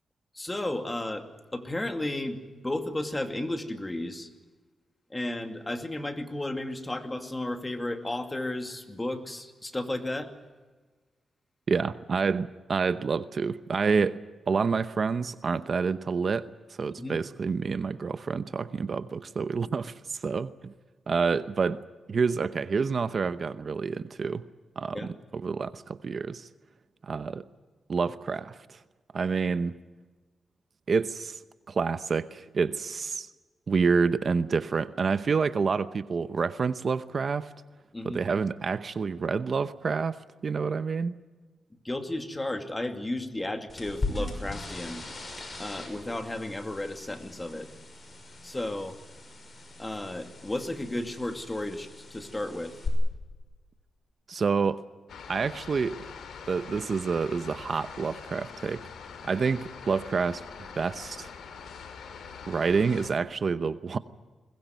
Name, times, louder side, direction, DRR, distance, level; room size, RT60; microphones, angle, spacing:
voice 1, 0.3-2.4 2.6-4.3 5.1-10.3 17.0-17.2 24.9-25.1 37.9-38.2 41.8-45.1 45.6-47.7 48.4-48.9 49.8-52.8, left 1 dB, 15° left, 6 dB, 2.5 m, -33 dB
voice 2, 11.7-14.2 14.5-16.5 16.8-20.7 21.1-21.8 22.1-24.4 24.8-25.0 25.3-26.5 27.0-27.4 27.9-28.8 29.1-29.7 30.9-31.4 31.7-33.3 33.7-37.5 38.0-41.2 54.3-54.8 55.3-56.1 56.5-58.8 59.2-60.4 60.8-61.3 62.5-64.0, right 5 dB, 50° right, 12 dB, 0.8 m, -28 dB
sound 1, 43.7-52.9, left 3 dB, 35° left, 6.4 m, -39 dB
sound 2, 55.1-63.1, left 6 dB, 85° left, 3.3 m, -44 dB
22.0 x 20.5 x 9.3 m, 1.3 s
cardioid pair, 95°, 0 cm